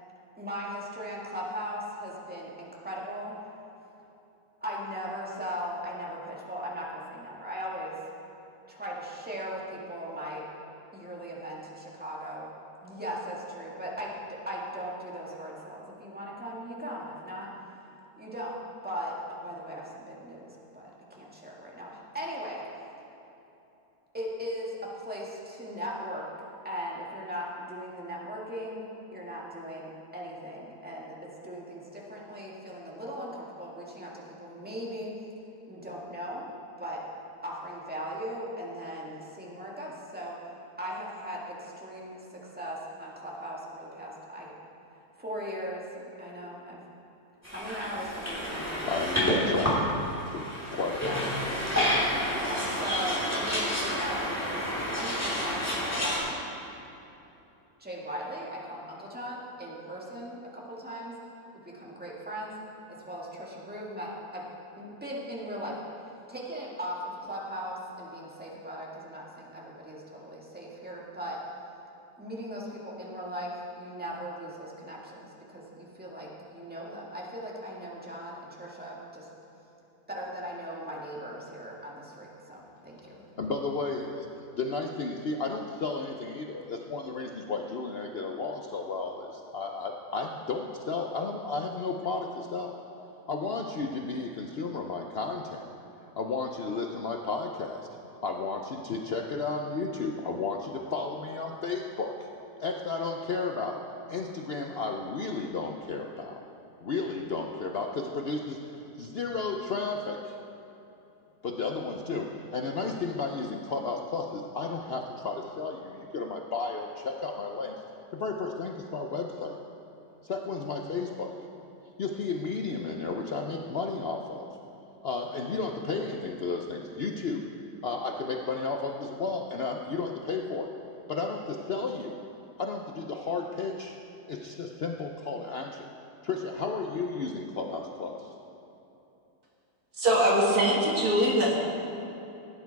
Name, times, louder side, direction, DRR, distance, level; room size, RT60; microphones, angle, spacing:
voice 1, 0.4-3.4 4.6-8.0 8.7-10.5 10.9-12.5 12.8-17.5 18.2-18.6 18.8-22.7 24.1-26.3 26.6-35.2 35.7-36.5 36.8-37.1 37.4-40.4 40.8-44.5 45.2-46.8 47.5-49.0 51.0-51.2 52.4-55.6 55.9-56.4 57.8-61.2 61.5-62.6 62.9-64.5 64.8-65.8 66.3-71.4 72.2-79.3 80.1-83.2, equal, 5° right, -4 dB, 1.8 m, -38 dB
sound 1, 47.4-56.2, equal, 10° left, 2.6 m, -29 dB
voice 2, 48.6-49.9 50.3-51.2 83.4-84.3 84.5-92.7 93.3-95.7 96.2-97.9 98.2-102.2 102.6-103.8 104.1-106.4 106.8-108.6 109.0-110.3 111.4-117.8 118.1-119.6 120.2-121.3 122.0-124.5 125.0-127.4 127.8-130.7 131.1-132.2 132.6-134.0 134.3-135.9 136.2-138.3, left 4 dB, 55° left, 2 dB, 0.7 m, -33 dB
voice 3, 140.0-141.5, equal, 75° right, -4 dB, 2.6 m, -23 dB
16.0 x 9.5 x 4.6 m, 2.9 s
omnidirectional pair, 1.6 m